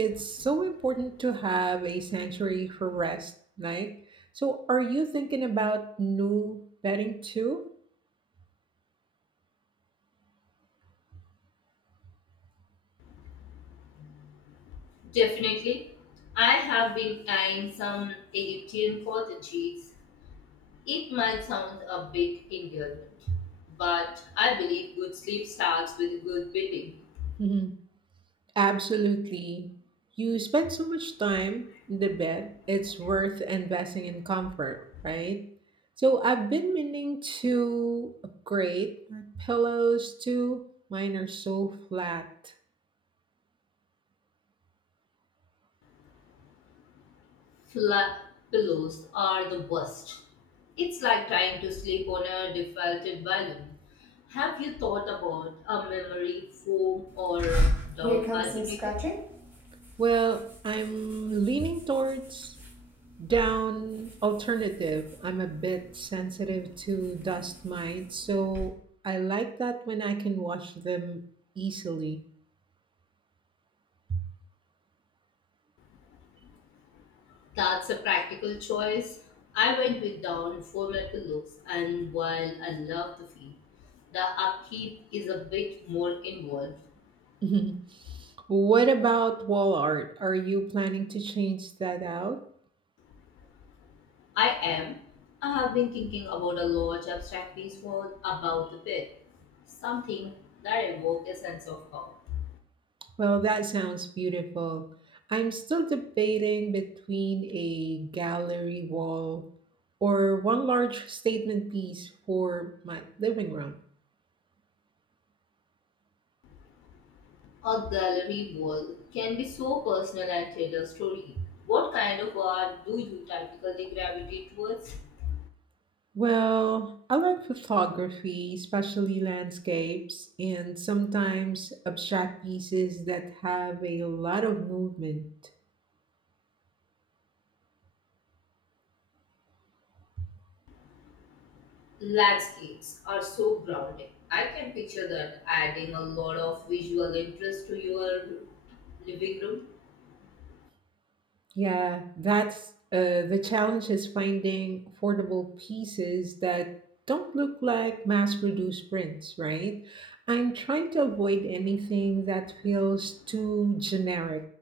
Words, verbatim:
It's so important to have a sanctuary for rest, right? So, are you thinking about new bedding too? Definitely. I have been eyeing some Egyptian cotton cheese. It might sound a bit indulgent, but I believe good sleep starts with good bedding. Mhm. Absolutely. You spend so much time in the bed, it's worth investing in comfort, right? So, I've been meaning to upgrade my pillows too. Mine are so flat. Flat pillows are the worst. It's like trying to sleep on a deflated balloon. Have you thought about a memory foam or Here down comes some alternative? scratching. Well, I'm leaning towards down alternative. I'm a bit sensitive to dust mites, so I like that when I can wash them easily. That's a practical choice. I went with down for my pillows, and while I love the feel, the upkeep is a bit more involved. What about wall art? Are you planning to change that out? I am. I have been thinking about a large abstract piece for about the bed, something that evokes a sense of awe. Well, that sounds beautiful. I'm still debating between a gallery wall or one large statement piece for my living room. A gallery wall can be so personal and tell a story. What kind of art do you typically gravitate towards? Well, I like photography, especially landscapes, and sometimes abstract pieces that have a lot of movement. Landscapes are so grounding. I can picture that adding a lot of visual interest to your living room. Yeah, that's uh, the challenge is finding affordable pieces that don't look like mass produced prints, right? I'm trying to avoid anything that feels too generic.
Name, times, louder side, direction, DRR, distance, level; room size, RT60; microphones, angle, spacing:
voice 1, 0.0-3.3 3.6-7.6 23.3-23.4 27.4-27.7 28.6-29.7 30.2-34.8 35.0-35.5 36.0-38.1 38.5-40.6 40.9-42.5 60.0-62.5 63.2-68.7 69.0-71.2 71.6-72.2 74.1-74.2 87.4-87.7 88.1-92.4 103.2-104.9 105.3-109.4 110.0-113.8 126.1-135.2 151.6-152.7 152.9-156.7 157.1-164.4, right 4 dB, 25° right, 10 dB, 0.4 m, -29 dB
voice 2, 15.0-15.8 16.3-19.8 20.9-23.1 23.7-26.9 47.7-48.2 48.5-50.2 50.8-53.7 54.0-59.0 77.5-79.2 79.5-83.5 84.1-86.8 94.4-95.0 95.4-99.1 99.8-100.3 100.6-102.1 117.6-121.3 121.6-125.4 142.0-148.4 149.0-149.6, left 7 dB, 80° left, 6 dB, 0.4 m, -30 dB
sound 1, 57.4-62.8 63.1-63.5 63.9-65.9 66.5-68.7, equal, 10° right, 1.5 m, -32 dB
4.3 x 3.5 x 2.9 m, 0.62 s
cardioid pair, 90°, 20 cm